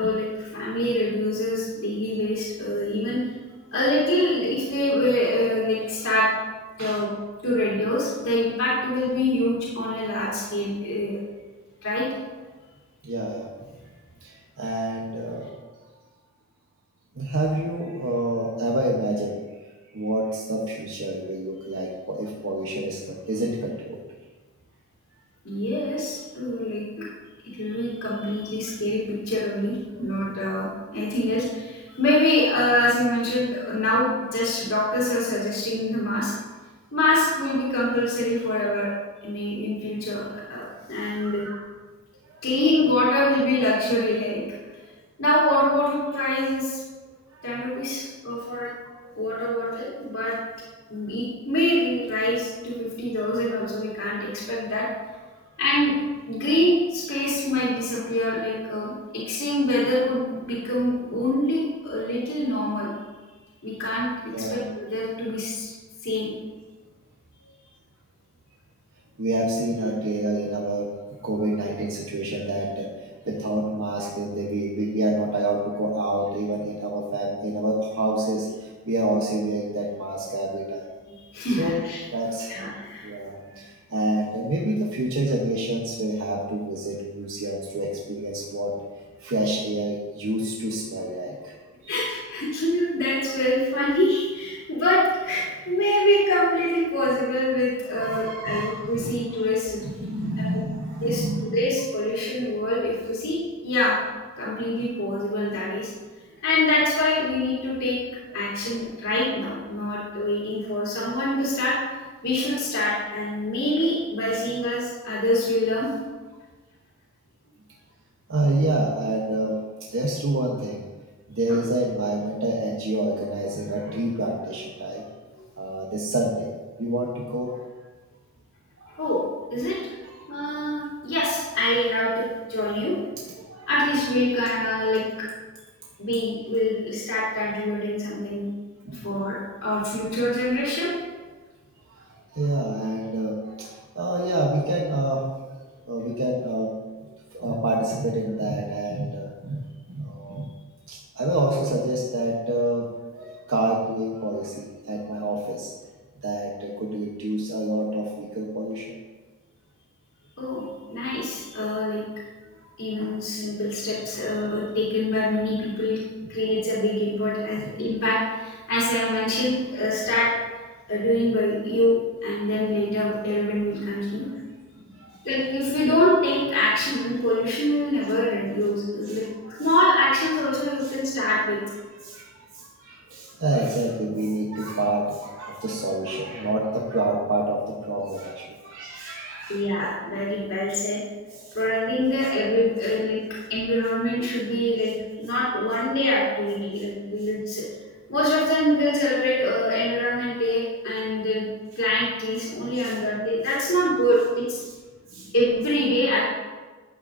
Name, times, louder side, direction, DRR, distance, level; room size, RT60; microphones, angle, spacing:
voice 1, 0.0-3.2 3.7-6.3 6.8-7.1 7.4-11.2 11.8-12.1 25.4-27.1 27.4-36.3 36.9-38.9 39.2-41.4 42.4-44.4 45.2-46.8 47.4-48.7 49.1-50.4 50.9-54.9 55.6-55.9 56.3-62.9 63.6-64.1 64.4-65.7 66.0-66.3 81.3-82.0 82.5-83.1 91.9-99.8 100.4-100.6 101.0-104.0 104.3-105.9 106.4-108.0 108.3-111.8 112.2-115.9 129.0-129.2 129.5-129.9 130.3-133.0 133.7-135.3 136.0-138.5 138.9-140.9 160.4-160.6 160.9-162.0 162.8-166.0 166.3-170.3 170.9-174.2 175.2-181.6 189.5-191.0 191.5-193.2 193.5-197.6 198.1-201.5 201.7-204.6 205.3-206.3, left 1 dB, 65° left, -10 dB, 3.1 m, -24 dB
voice 2, 13.0-13.5 14.2-15.5 17.1-19.4 19.9-24.0 29.9-30.1 31.9-32.0 41.1-41.7 42.2-42.5 47.3-47.5 49.0-49.1 64.3-64.7 69.2-70.9 71.2-80.9 81.6-82.6 83.0-88.8 89.2-91.6 91.8-92.0 97.9-99.4 99.8-101.7 108.8-108.9 118.3-120.9 121.3-125.1 125.6-126.5 126.8-127.6 128.8-128.9 130.0-130.3 133.3-133.7 138.8-139.0 141.9-145.3 145.9-146.7 147.3-149.6 149.9-150.5 150.9-155.7 156.2-159.0 160.9-161.0 163.0-163.1 164.1-164.3 166.2-166.3 167.6-167.7 174.8-175.2 179.1-179.5 180.8-181.0 182.0-189.6 191.3-191.6 192.3-192.4 194.5-194.6 196.8-196.9 202.8-203.0 204.6-204.7 205.1-205.3, right 1 dB, 60° right, -1 dB, 0.9 m, -28 dB
12.0 x 8.7 x 2.6 m, 1.3 s
head